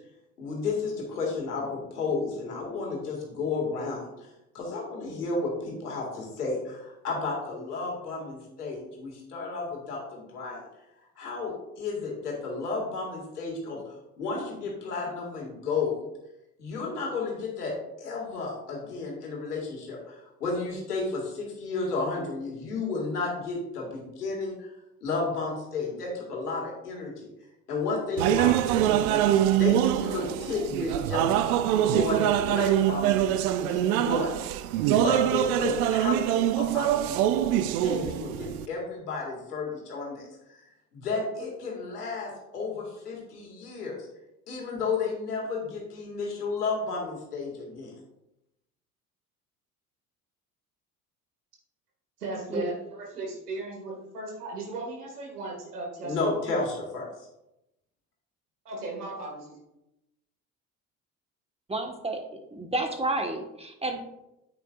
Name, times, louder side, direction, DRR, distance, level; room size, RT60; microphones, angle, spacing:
voice 1, 0.4-4.3 4.5-10.6 11.2-13.8 14.2-16.1 16.6-24.7 25.0-27.3 27.7-34.5 34.9-40.6 40.9-44.0 44.5-47.9 56.0-57.1, left 3 dB, 85° left, -2 dB, 2.2 m, -32 dB
cave.large.hall, 28.2-38.7, right 12 dB, 70° right, 0.6 m, -24 dB
voice 2, 52.2-56.3 58.6-59.6, right 3 dB, 85° right, -1 dB, 2.1 m, -36 dB
voice 3, 61.7-62.2 62.5-64.1, right 2 dB, 15° right, 4 dB, 1.4 m, -30 dB
9.3 x 8.4 x 2.5 m, 0.89 s
hypercardioid pair, 60°, 45 cm